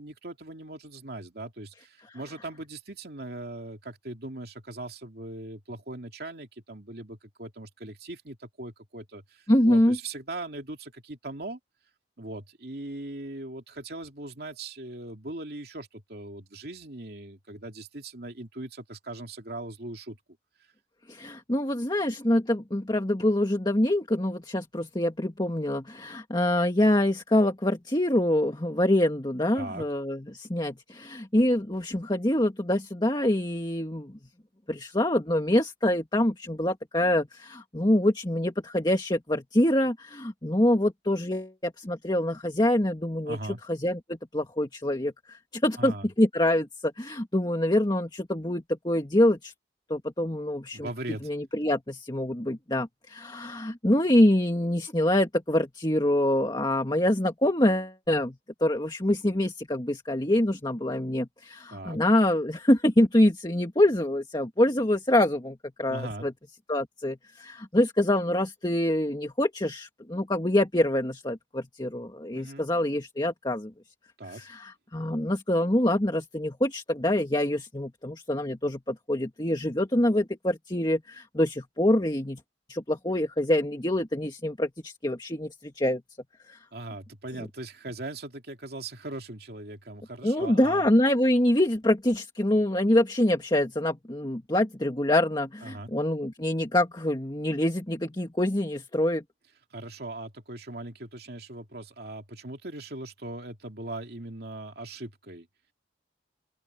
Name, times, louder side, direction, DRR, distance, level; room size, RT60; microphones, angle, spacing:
voice 1, 0.0-11.6 12.2-20.2 29.5-29.9 43.3-43.6 45.8-46.1 50.7-51.2 61.7-62.0 65.9-66.3 72.3-72.7 74.2-74.4 86.7-90.8 95.6-95.9 99.7-105.5, right 2 dB, 60° right, 2.7 m, -39 dB
voice 2, 9.5-10.0 21.1-34.1 34.7-43.4 43.7-49.5 49.9-50.9 51.2-66.3 66.7-73.7 74.3-82.4 82.7-86.0 86.5-86.6 90.2-99.2, left 1 dB, 25° left, 1.8 m, -25 dB
open air
head